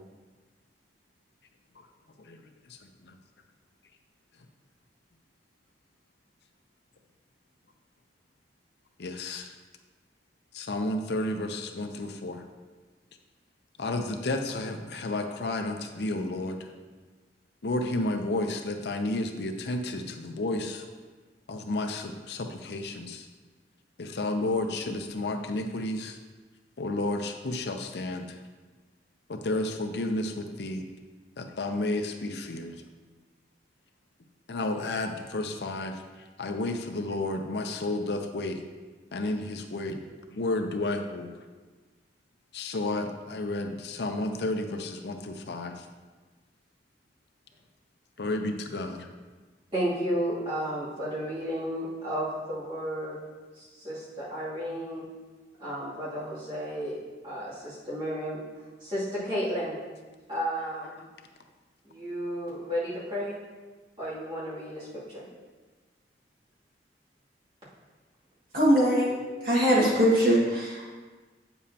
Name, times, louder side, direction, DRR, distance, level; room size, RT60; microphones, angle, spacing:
voice 1, 2.2-3.2 9.0-9.5 10.5-12.4 13.8-16.7 17.6-20.9 21.5-23.3 24.0-26.2 26.8-28.4 29.3-30.8 31.4-32.8 34.5-38.6 39.1-40.0 40.3-41.3 42.5-45.9 48.2-49.1 60.5-60.7, left 2 dB, 75° left, 5 dB, 0.6 m, -32 dB
voice 2, 49.7-53.2 53.6-55.0 55.6-57.0 57.2-58.4 58.8-59.8 60.3-60.9 61.9-63.4 64.0-65.2, equal, 30° right, -9 dB, 2.5 m, -32 dB
voice 3, 68.5-69.1 69.4-70.9, equal, 55° right, -5 dB, 1.8 m, -22 dB
8.5 x 7.1 x 2.8 m, 1.3 s
head